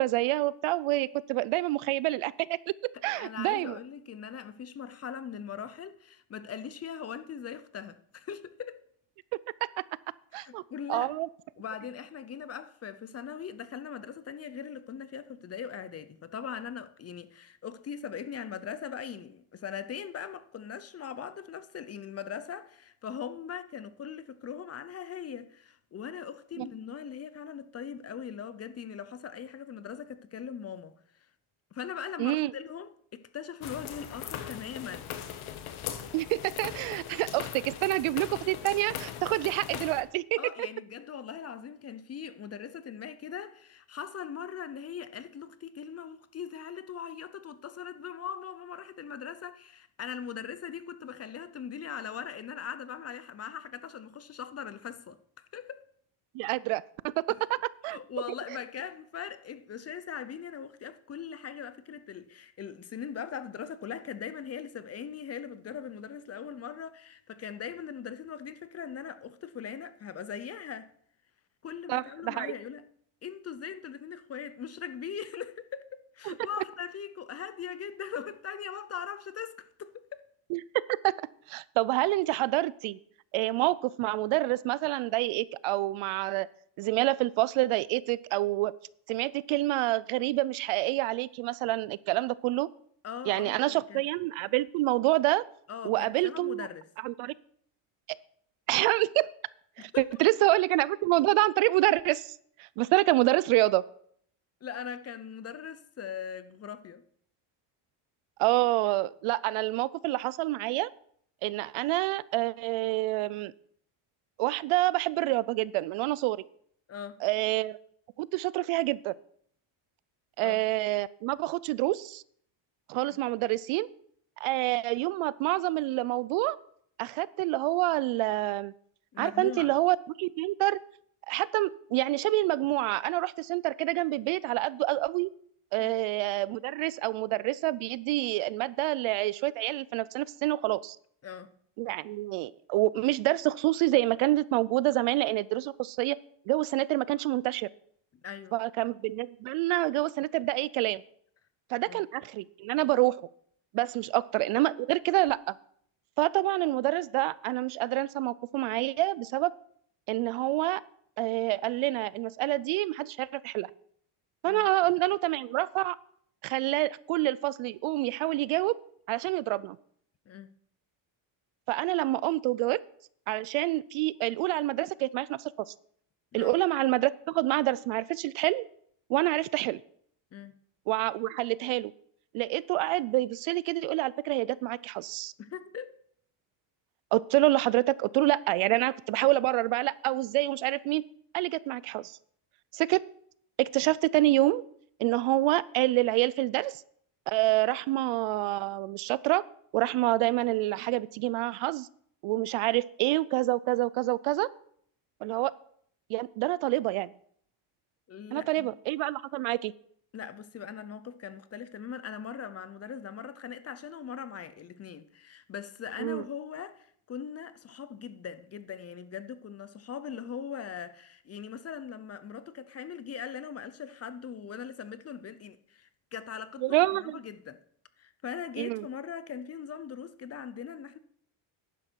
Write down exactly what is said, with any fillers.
زيها وبتاع، وكنت ب- دايما مخيبه للامال. انا عايزه دايما. اقولك ان انا مفيش مرحله من المراحل ما تقليش فيها هو انت ازاي اختها. كلها. اه. وبعدين احنا جينا بقى في في ثانوي، دخلنا مدرسه تانية غير اللي كنا فيها في ابتدائي واعدادي، فطبعا انا يعني اختي سبقتني على المدرسه بقى يعني سنتين بقى، ما كناش مع بعض في نفس ال- يعني المدرسه. فهم كانوا كل فكرهم عنها هي. وانا اختي من النوع اللي هي فعلا الطيب قوي، اللي هو بجد يعني لو حصل اي حاجه في المدرسه كانت تكلم ماما. فانا بقى لما رحت امم. لهم اكتشفوا الوجه الاخر تماما. اختك، استنى هجيب لكم اختي التانية تاخد لي حقي دلوقتي. اه يعني بجد والله العظيم كان في مدرسة ما كده، حصل مرة ان هي قالت لاختي كلمة واختي زعلت وعيطت واتصلت بماما وماما راحت المدرسة. انا المدرسة دي كنت بخليها تمضي لي على ورق ان انا قاعدة بعمل عليها معاها حاجات عشان ما اخشش احضر الحصة. يا قادره. والله ما كان فرق شاسع بيني انا واختي في كل حاجة بقى. فكرة ال- السنين بقى بتاعت الدراسة كلها كانت دايما هي اللي سابقاني، هي اللي بتجرب المدرس لأول مرة. فكان دايما المدرسين واخدين فكرة ان انا اخت فلانة فهبقى زيها. كل ما صح، يتعاملوا ده معايا حقيقي. يقولها انتوا ازاي انتوا الاتنين اخوات مش راكبين. واحده فيكم هاديه جدا والتانيه ما بتعرفش تسكت. طب هل انت حضرتي آه، موقف مع مدرس مثلا ضايقك، او مع زميلة في الفصل ضايقتك، او سمعتي كلمة غريبة مش حقيقية عليكي مثلا، الكلام ده كله؟ اه اه يعني انا يعني شخصيا كان. قابلت الموضوع ده، اه كان بسبب وقابلته مدرس. عن طريق كنت لسه هقول لك انا قابلت الموضوع ده عن طريق مدرس، بس انا كان مدرس رياضة. لا انا كان مدرس آه، جغرافيا. اه لا، انا الموقف اللي حصل معايا ان انا آم، واحدة بحب الرياضة جدا من وانا صغري. اه آه، وكنت شاطرة فيها جدا. اه آه، ما باخدش دروس خالص مع مدرسين. آه، يوم ما اتمعظم الموضوع اخدت اللي هو ال- عارفه انت اللي المجموعه. هو تروحي سنتر، حتى م- يعني شبه المجموعه. انا رحت سنتر كده جنب البيت على قده قوي. آه، مدرس او مدرسه بيدي الماده لشويه عيال في نفس نفس السن وخلاص. اه يعني ومش درس خصوصي زي ما كانت موجوده زمان، لان الدروس الخصوصيه جو السناتر ما كانش منتشر. ايوه. فكان بالنسبه لنا جو السناتر ده اي كلام. فده اه كان اخري ان انا بروحه، بس مش اكتر، انما غير كده لا. فطبعا المدرس ده انا مش قادره انسى موقفه معايا، بسبب ان هو آه، قال لنا المساله دي محدش هيعرف يحلها. اه فانا قلنا له تمام، رفع، خلى كل الفصل يقوم يحاول يجاوب علشان يضربنا. اه فانا لما قمت وجاوبت، علشان في الاولى على المدرسه كانت معايا في نفس الفصل، اه الاولى مع المدرسه تاخد معاها درس ما عرفتش تحل، وانا عرفت احل اه وع- وحلتها له. لقيته قاعد بيبص لي كده يقول لي على فكره هي جت معاكي حظ. قلت له اللي حضرتك، قلت له لا، يعني انا كنت بحاول ابرر بقى لا وازاي ومش عارف مين. قال لي جت معاكي حظ. سكت. اكتشفت تاني يوم ان هو قال للعيال في الدرس آه رحمه مش شاطره، ورحمه دايما الحاجه بتيجي معاها حظ، ومش عارف ايه وكذا وكذا وكذا وكذا. اللي هو يعني ده انا طالبه يعني، انا لا طالبه ايه بقى اللي حصل معاكي؟ لا بصي بقى، انا الموقف كان مختلف تماما. انا مره مع المدرس ده، مره اتخانقت عشانه ومره معاه الاتنين. بس انا امم. وهو كنا صحاب جدا جدا، يعني بجد كنا صحاب اللي هو يعني مثلا لما مراته كانت حامل جه قال لي انا وما قالش لحد وانا اللي سميت له البنت يعني. كانت علاقتنا مقربه جدا. فانا جيت في مره كان في نظام دروس كده عندنا ان احنا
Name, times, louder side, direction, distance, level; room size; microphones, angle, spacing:
voice 1, 0.0-2.7 3.0-3.8 10.3-10.6 10.9-11.3 26.6-26.7 32.2-32.5 36.1-40.7 56.3-57.1 57.5-57.6 57.8-58.0 71.9-72.5 76.3-76.4 80.5-80.6 80.9-81.1 81.5-83.0 83.3-86.5 86.8-88.7 89.1-92.7 93.3-95.4 95.8-96.7 97.0-97.3 98.7-99.3 99.8-103.8 108.4-110.9 111.4-113.5 114.4-116.4 117.2-117.8 118.2-119.1 120.4-122.2 122.9-123.9 124.4-126.6 127.0-128.7 129.2-130.8 131.3-135.3 135.7-141.0 141.8-146.2 146.5-147.7 148.5-151.0 151.7-153.2 153.7-155.5 156.2-159.5 160.1-160.8 161.2-163.7 164.4-166.0 166.4-168.7 169.1-169.8 171.7-172.8 173.3-175.7 176.3-178.6 179.1-179.8 180.9-181.9 182.3-185.3 187.1-191.0 191.3-192.2 192.7-193.0 193.6-194.6 195.0-196.8 197.3-199.4 199.7-201.9 202.2-204.5 205.2-205.5 206.1-207.1 208.3-209.7 216.0-216.2 226.6-227.2 228.6-228.9, right 18 dB, 85° right, 0.6 m, -27 dB
voice 2, 2.9-8.8 10.3-11.1 11.6-30.9 31.7-35.1 40.4-55.2 55.5-55.8 57.3-57.4 57.8-70.9 71.6-72.8 73.2-80.2 93.0-94.0 95.7-96.8 99.8-100.0 104.6-107.0 116.9-117.2 120.4-120.6 123.1-123.2 129.1-129.7 135.8-135.9 141.2-141.5 148.2-148.6 151.8-152.0 164.4-164.6 170.3-170.5 176.3-176.6 180.3-180.5 185.4-185.9 208.1-208.7 210.1-227.6 228.0-231.0, left 8 dB, 30° left, 0.6 m, -40 dB
sound 1, 33.6-40.0, left 10 dB, 75° left, 1.4 m, -40 dB
11.5 x 10.0 x 4.5 m
cardioid pair, 160°, 48 cm